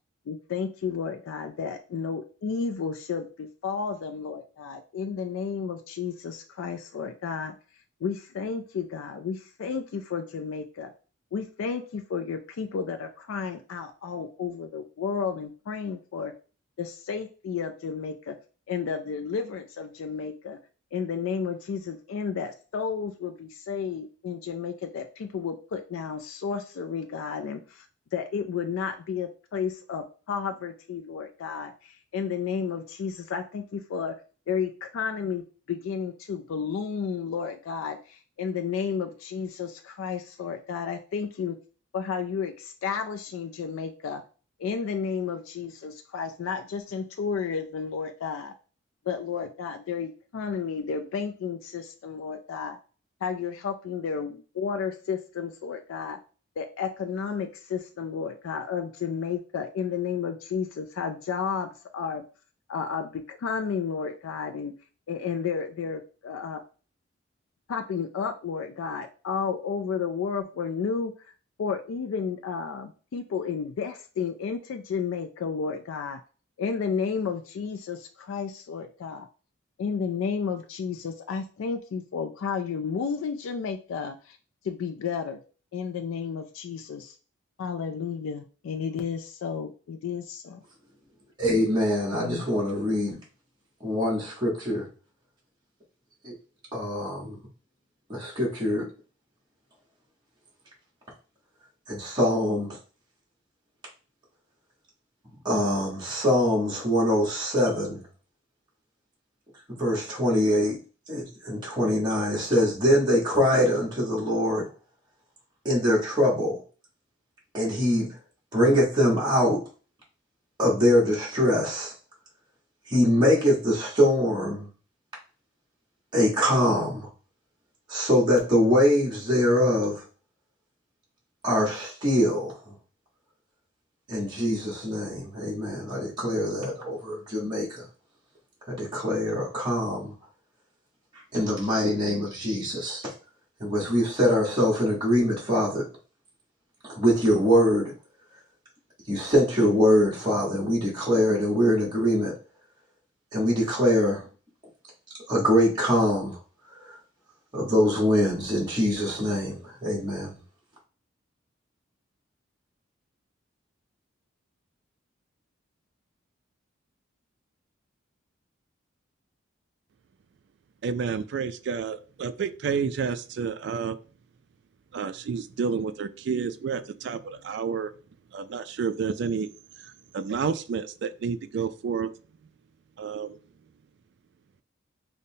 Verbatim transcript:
We thank you, Lord God, that no evil should befall them, Lord God. In the name of Jesus Christ, Lord God, we thank you, God. We thank you for Jamaica. We thank you for your people that are crying out all over the world and praying for the safety of Jamaica and the deliverance of Jamaica. In the name of Jesus, and that souls will be saved in Jamaica, that people will put down sorcery, God, and that it would not be a place of poverty, Lord God. In the name of Jesus, I thank you for their economy beginning to bloom, Lord God. In the name of Jesus Christ, Lord God, I thank you for how you're establishing Jamaica in the name of Jesus Christ, not just in tourism, Lord God, but, Lord God, their economy, their banking system, Lord God, how you're helping their water systems, Lord God, the economic system, Lord God, of Jamaica, in the name of Jesus, how jobs are uh, are becoming, Lord God, and and they're they're uh, popping up, Lord God, all over the world for new, for even uh, people investing into Jamaica, Lord God, in the name of Jesus Christ, Lord God. In the name of Jesus, I thank you for how you're moving Jamaica to be better. In the name of Jesus. Hallelujah. And it is so. It is so. Amen. I just want to read one scripture. Um, the scripture in Psalms, um, Psalms one oh seven, verse twenty-eight and twenty-nine. It says, "Then they cried unto the Lord in their trouble, and he bringeth them out of their distress. He maketh the storm a calm, so that the waves thereof are still." In Jesus' name, amen. I declare that over Jamaica. I declare a calm in the mighty name of Jesus. And as we've set ourselves in agreement, Father, with your word, you sent your word, Father, and we declare it, and we're in agreement, and we declare a great calm of those winds in Jesus' name, amen. Amen. Praise God. I think Paige has to, uh, uh, she's dealing with her kids. We're at the top of the hour. I'm not sure if there's any announcements that need to go forth. Um,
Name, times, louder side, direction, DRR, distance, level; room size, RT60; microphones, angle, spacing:
voice 1, 0.3-7.5 8.0-10.9 11.3-16.3 16.8-18.4 18.7-20.6 20.9-27.9 28.1-34.1 34.5-41.6 41.9-44.2 44.6-48.5 49.1-52.8 53.2-56.2 56.6-62.2 62.7-64.7 65.1-66.6 67.7-71.1 71.6-76.2 76.6-79.3 79.8-84.4 84.6-85.4 85.7-87.1 87.6-90.6 92.1-92.4, left 6 dB, 90° left, 6 dB, 0.3 m, -32 dB
voice 2, 91.4-93.2 93.8-94.9 96.2-96.3 96.7-97.4 98.1-98.9 101.9-102.8 105.4-108.0 109.7-110.8 111.1-114.6 115.6-116.6 117.5-118.2 118.5-119.6 120.6-121.9 122.9-124.7 126.1-127.1 127.9-130.0 131.4-132.7 134.1-137.8 138.7-140.1 141.3-143.1 143.6-145.8 146.8-147.9 149.1-152.3 153.3-154.2 155.3-156.4 156.8-157.0 157.5-160.4, equal, 20° right, -5 dB, 1.2 m, -23 dB
voice 3, 170.8-174.0 174.9-177.9 178.3-179.5 179.8-182.1 183.0-183.4, right 6 dB, 60° right, 12 dB, 0.3 m, -30 dB
5.2 x 2.1 x 2.7 m, 0.36 s
head